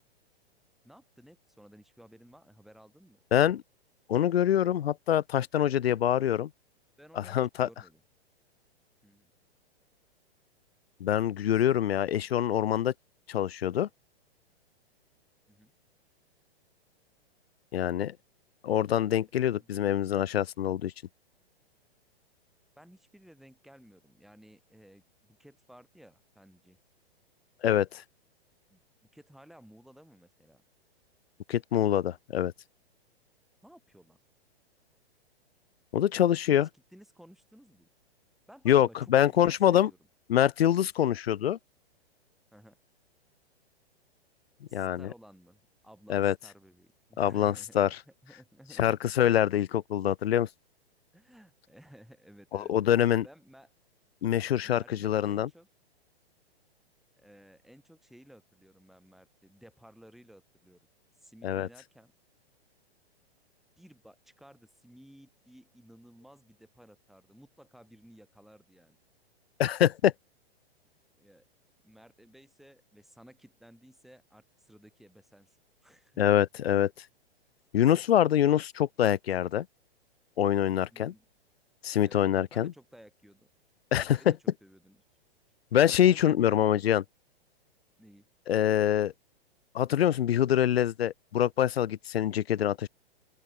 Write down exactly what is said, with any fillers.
Ne yaptın hep? Sonradan hiçbir haberin var, haber aldın mı? Ben onu görüyorum. Hatta Taştan Hoca diye bağırıyorum. Ben onu Adam hiç ta- görmedim. Hmm. ben görüyorum ya. Eşi onun ormanda çalışıyordu. Hı hı. Yani oradan denk geliyorduk bizim evimizin aşağısında olduğu için. Ben hiçbirine denk gelmiyorum. Yani e, Buket vardı ya, Fenci. Evet. Buket hala Muğla'da mı mesela? Buket Muğla'da. Evet. Ne yapıyorlar? O da çalışıyor. Hiç gittiniz konuştunuz mu? Ben var ama Yok, çok ben çok konuşmadım. seviyorum. Mert Yıldız konuşuyordu. Hı hı. Star Yani olan mı? Ablan evet. Star bebeği. Ablan Star. Şarkı söylerdi ilkokulda, hatırlıyor musun? Evet, O, evet. o dönemin Ben Mer- meşhur Mert'i en şarkıcılarından. çok e, en çok şeyiyle hatırlıyorum ben Mert'i. Deparlarıyla hatırlıyorum. Simit Evet. oynarken bir ba- çıkardı simit diye inanılmaz bir depar atardı. Mutlaka birini yakalardı yani. Ya, Mert ebe ise ve sana kilitlendiyse artık sıradaki ebe sensin. Evet, evet. Yunus vardı. Yunus çok dayak yerdi oyun oynarken. Hmm, Simit evet. Ben de oynarken. çok dayak yiyordum. Beni de çok dövüyordunuz. Ben şeyi hiç unutmuyorum ama Cihan. Neyi? Ee, hatırlıyor musun? Bir Hıdır Ellez'de Burak Baysal gitti senin ceketini ateş.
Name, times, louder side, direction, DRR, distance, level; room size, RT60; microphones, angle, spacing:
voice 1, 0.8-3.2 7.0-8.0 9.0-9.3 15.5-15.7 19.1-19.3 19.6-19.7 22.8-26.8 28.7-30.6 33.6-34.2 36.5-36.6 36.9-37.9 38.5-40.0 42.5-42.8 44.7-49.3 51.1-52.7 53.2-53.7 54.5-55.7 57.1-60.9 61.2-62.1 63.8-69.0 71.1-71.4 71.8-76.3 80.9-81.3 82.0-82.2 82.5-83.5 84.2-85.0 86.0-87.0 88.0-88.3, equal, ahead, 7.0 m, -56 dB
voice 2, 3.3-3.6 4.1-6.5 7.2-7.7 11.0-12.9 13.3-13.9 17.7-18.2 18.6-20.9 27.6-28.0 31.5-32.5 35.9-36.7 38.7-39.9 40.3-41.6 44.7-45.1 46.1-46.3 47.2-47.9 48.8-50.5 52.5-53.2 54.2-55.5 61.4-61.7 69.6-70.1 76.2-76.9 77.7-79.7 80.4-81.1 81.8-82.7 83.9-84.3 85.7-87.0 88.5-89.1 89.7-92.9, left 11 dB, 70° left, 0.7 m, -25 dB
open air
figure-of-eight pair, 115°, 32 cm